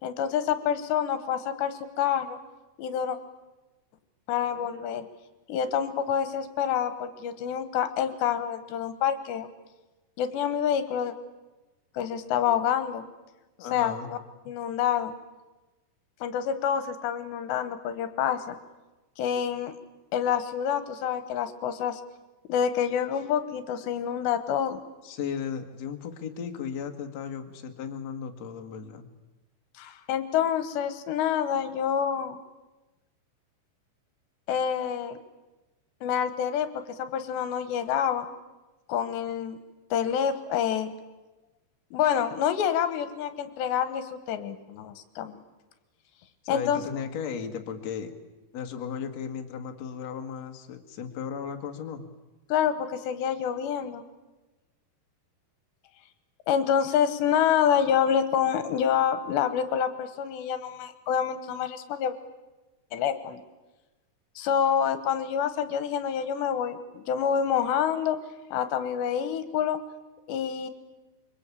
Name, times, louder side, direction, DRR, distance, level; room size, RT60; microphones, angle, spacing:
voice 1, 0.0-2.4 2.8-3.2 4.3-5.1 5.5-9.5 10.2-11.1 12.0-13.1 13.7-14.2 14.5-15.1 16.2-18.6 19.2-19.7 20.1-22.0 22.5-24.8 29.8-32.4 34.5-35.2 36.0-38.3 38.9-39.6 39.9-40.9 41.9-45.4 46.5-46.8 52.5-54.0 56.5-62.2 62.9-63.4 64.4-68.2 68.5-69.8 70.3-70.7, left 8 dB, 80° left, 11 dB, 3.5 m, -27 dB
voice 2, 4.4-4.7 13.6-14.1 25.0-29.1 46.4-48.1 48.5-52.1, left 7 dB, 50° left, 5 dB, 2.5 m, -35 dB
27.0 x 23.5 x 8.5 m, 1.1 s
omnidirectional pair, 5.0 m